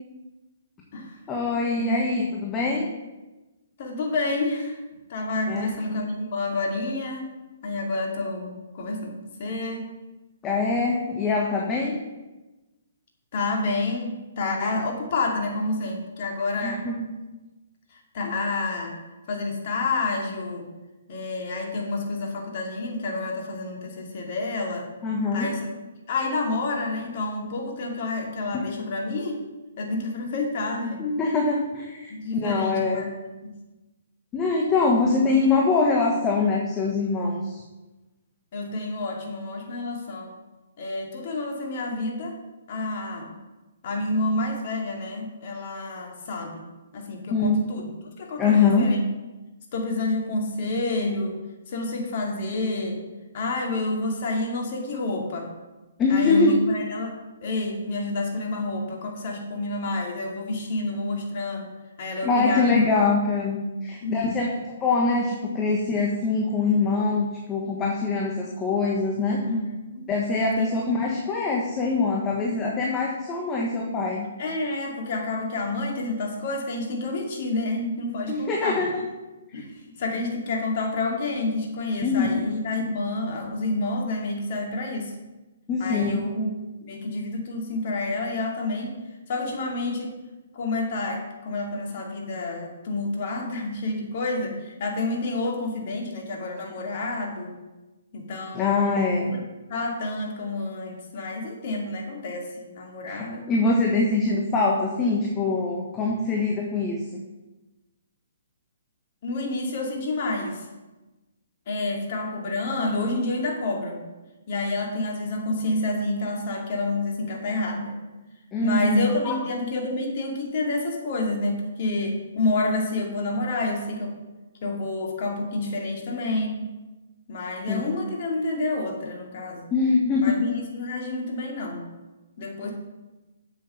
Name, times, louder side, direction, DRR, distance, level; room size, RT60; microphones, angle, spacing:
voice 1, 1.3-2.9 5.5-5.7 10.4-12.0 16.6-17.1 25.0-25.5 28.5-28.7 31.0-33.1 34.3-37.6 47.3-47.6 48.4-48.9 56.0-56.6 62.2-69.4 70.1-74.3 78.3-79.0 79.5-79.6 82.0-82.4 85.7-86.3 98.5-99.4 103.1-107.0 118.5-119.3 127.7-127.8 129.7-130.4, left 3 dB, 20° left, -1 dB, 1.4 m, -23 dB
voice 2, 3.8-4.8 5.1-7.3 7.6-9.9 13.3-16.9 17.9-19.0 19.3-20.7 21.1-24.9 25.3-25.7 26.1-29.4 29.8-31.0 32.1-33.1 33.4-33.6 38.5-40.4 40.8-42.4 42.7-43.4 43.8-46.7 46.9-47.9 48.2-49.0 49.7-51.4 51.7-53.0 53.3-55.5 56.1-62.8 64.0-64.2 69.5-69.7 69.9-70.1 70.6-70.7 74.4-78.8 79.5-85.1 85.8-88.9 89.3-90.2 90.5-97.6 98.1-99.0 99.3-99.4 99.7-103.5 109.2-110.7 111.7-114.0 114.5-118.0 118.6-124.2 124.6-126.7 127.3-129.7 130.2-131.9 132.4-132.7, left 2 dB, 45° left, 1 dB, 2.4 m, -29 dB
8.1 x 7.5 x 5.7 m, 1.1 s
figure-of-eight pair, 130°, 0 cm